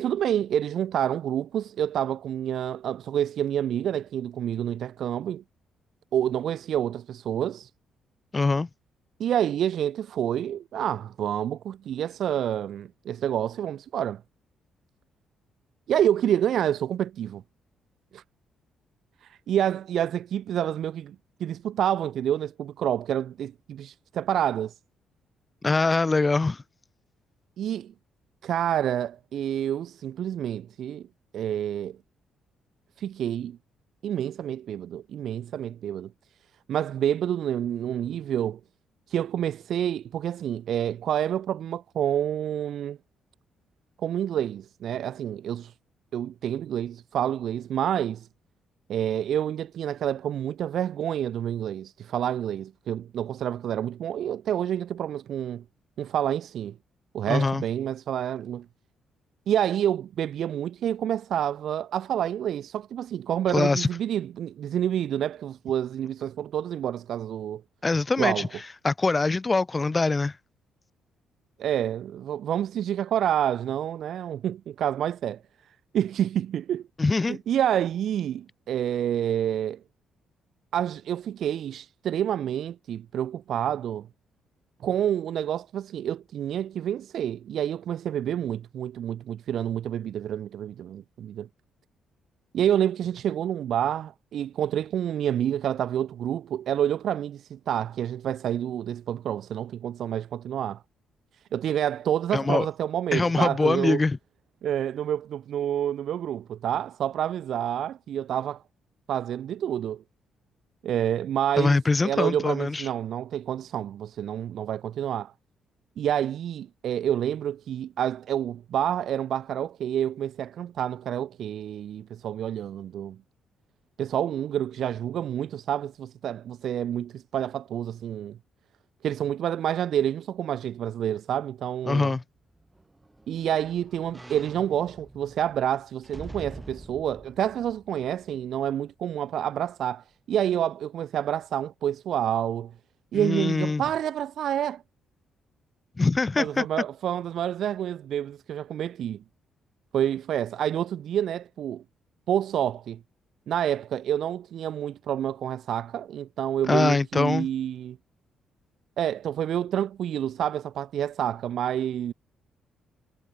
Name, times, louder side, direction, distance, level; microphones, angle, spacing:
voice 1, 0.0-5.4 6.1-7.7 9.2-14.2 15.9-17.4 18.1-18.2 19.2-24.7 27.6-27.9 28.4-31.0 31.3-32.0 33.0-33.6 34.0-36.1 36.7-38.6 39.1-43.0 44.0-45.7 46.1-48.3 48.9-55.6 56.0-56.8 57.1-58.7 59.5-67.6 68.2-68.5 71.6-75.4 75.9-76.8 77.2-79.8 80.7-84.1 84.8-91.5 92.5-100.8 101.5-104.0 104.6-108.6 109.1-110.0 110.8-111.8 112.0-115.3 116.0-123.2 124.0-128.4 129.0-132.1 133.3-142.7 143.1-144.8 146.4-149.2 149.9-151.8 152.3-153.0 153.5-158.0 159.0-162.1, right 10 dB, 70° right, 0.8 m, -28 dB
voice 2, 8.3-8.7 25.6-26.6 57.3-57.6 63.5-63.9 67.8-68.5 68.8-70.3 77.0-77.4 102.3-102.7 103.1-104.2 111.6-112.8 131.9-132.2 143.1-143.8 146.0-146.7 156.7-157.5, left 3 dB, 25° left, 1.6 m, -23 dB
sound 1, 132.4-138.7 139.2-139.3, right 2 dB, 15° right, 6.7 m, -46 dB
cardioid pair, 90°, 0 cm